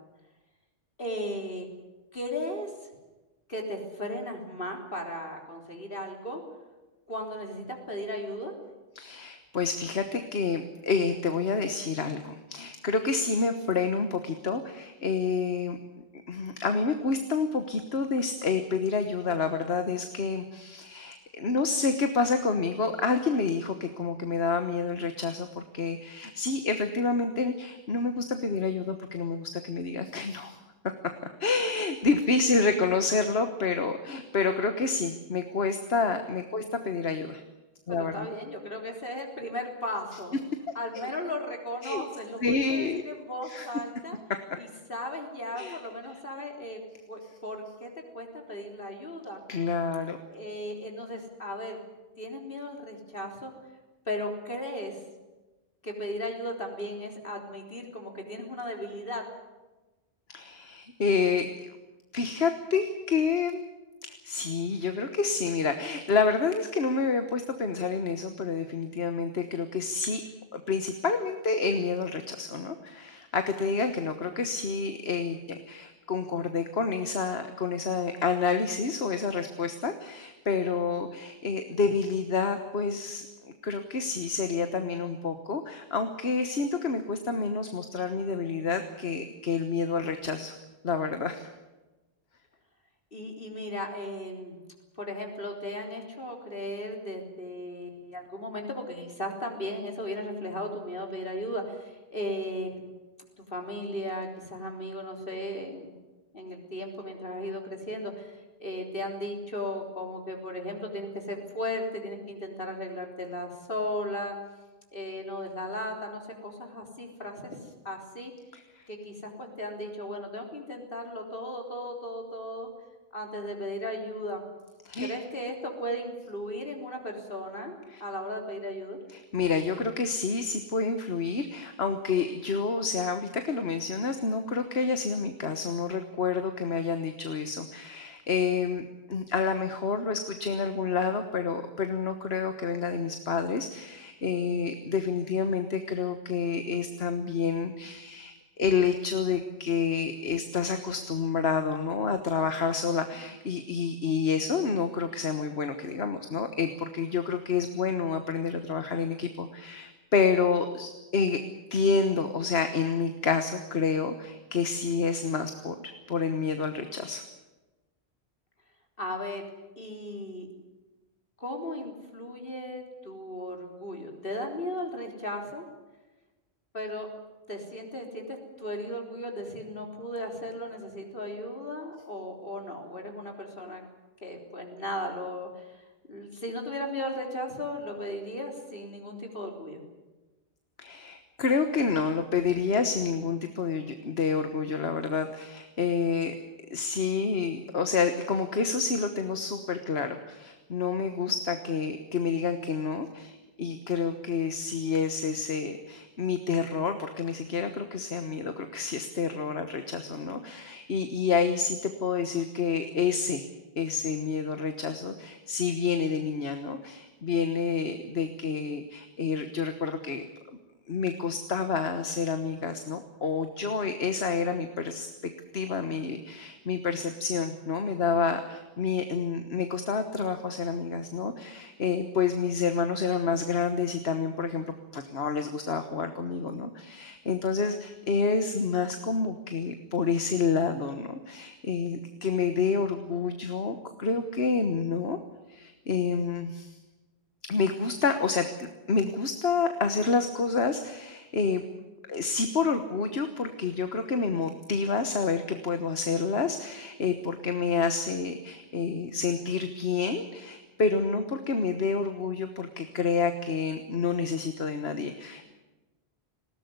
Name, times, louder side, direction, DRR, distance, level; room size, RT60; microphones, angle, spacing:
voice 1, 1.0-1.7 2.1-2.9 3.5-6.4 7.1-8.5 36.5-36.7 37.9-40.4 40.8-44.2 44.6-46.8 47.1-49.4 50.3-51.8 52.2-53.5 54.1-55.0 55.8-59.3 93.1-94.6 95.0-102.9 103.4-105.9 106.3-114.4 114.9-117.6 117.8-118.3 118.9-122.7 123.1-124.4 125.0-129.0 169.0-169.5 169.8-170.5 171.4-175.6 176.7-177.1 177.5-183.8 184.2-189.8 193.4-193.5, left 1 dB, 55° left, 3 dB, 4.0 m, -36 dB
voice 2, 8.9-15.8 16.3-30.6 31.4-37.4 37.9-38.3 40.9-41.1 41.8-42.0 42.4-43.0 43.4-43.7 45.5-45.8 49.5-50.2 60.3-61.7 62.1-63.6 64.0-70.2 70.5-90.5 90.8-91.5 118.7-118.8 124.8-125.1 127.9-128.0 129.1-161.4 161.7-167.2 190.8-196.3 196.7-213.5 213.8-220.3 220.9-245.2 245.5-246.8 247.5-251.6 252.1-265.5, left 5 dB, 70° left, 8 dB, 1.5 m, -29 dB
20.0 x 17.5 x 9.6 m, 1.1 s
omnidirectional pair, 1.1 m